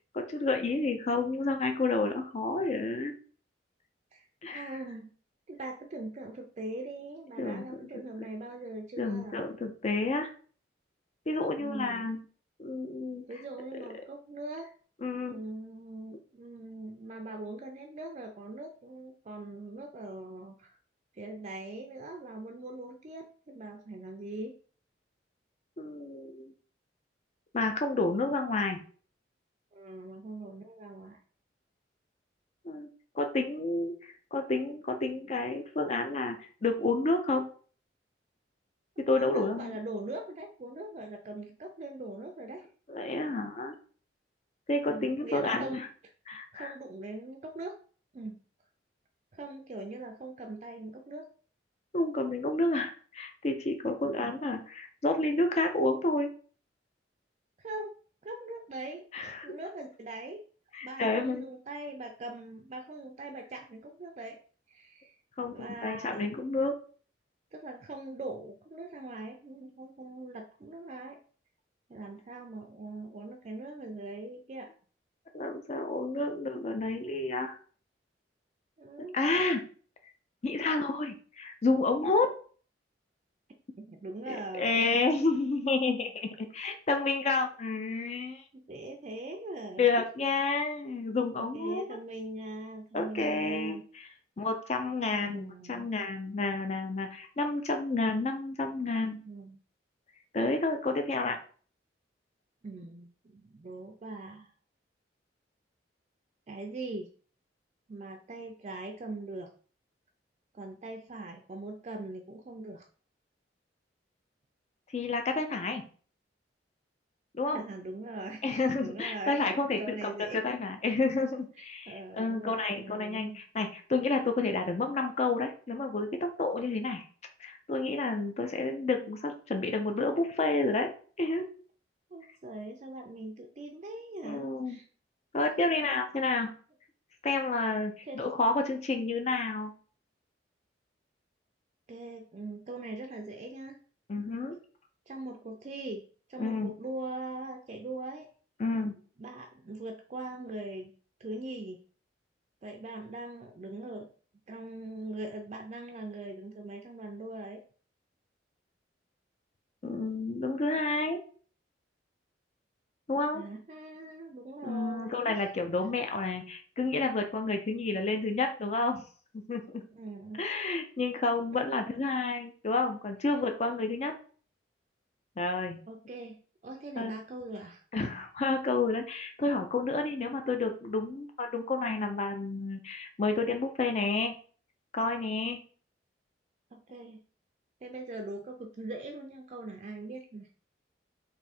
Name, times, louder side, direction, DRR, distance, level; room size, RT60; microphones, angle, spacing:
voice 1, 0.1-3.1 4.4-4.7 7.4-7.7 7.9-8.0 9.0-10.3 11.3-12.2 12.6-13.2 15.0-15.4 25.8-26.5 27.5-28.8 32.6-32.9 33.1-37.5 39.0-39.8 42.9-43.7 44.7-45.9 46.3-46.7 51.9-56.3 59.1-59.6 60.7-61.4 65.4-66.7 75.3-77.5 79.0-79.6 80.4-82.3 84.3-88.4 89.8-91.8 92.9-94.0 94.4-99.2 100.3-101.4 114.9-115.8 117.3-117.6 118.4-127.0 127.4-130.9 131.2-131.5 134.2-134.8 135.3-136.5 137.2-139.7 144.1-144.6 146.4-146.7 148.6-148.9 159.8-161.2 163.1-163.4 164.6-169.0 169.3-169.8 170.4-174.2 175.4-175.8 177.0-177.1 177.9-184.3 184.9-185.6, left 3 dB, 35° left, 6 dB, 0.5 m, -30 dB
voice 2, 4.1-5.1 5.5-9.4 11.5-12.1 13.3-14.7 15.3-20.8 21.1-24.5 29.7-31.2 39.1-42.7 44.9-45.9 46.5-47.8 48.1-48.4 49.3-51.3 53.9-54.2 57.6-58.0 58.2-59.0 59.4-60.4 60.8-64.4 64.7-65.1 65.5-66.3 67.5-71.2 71.9-74.7 78.8-79.2 83.8-84.9 88.7-90.0 91.3-93.8 95.1-95.9 99.2-99.6 102.6-104.5 106.5-107.1 107.9-109.5 110.5-112.9 117.5-120.4 121.9-123.4 129.0-129.1 132.1-134.9 135.4-135.5 135.8-135.9 138.0-138.2 141.9-143.8 145.1-148.3 149.2-150.9 151.2-151.8 152.6-154.1 154.5-157.6 163.3-165.4 169.9-170.4 175.9-177.8 186.7-187.2 187.8-190.5, right 2 dB, 35° right, 3 dB, 0.4 m, -41 dB
3.5 x 2.7 x 4.1 m, 0.42 s
head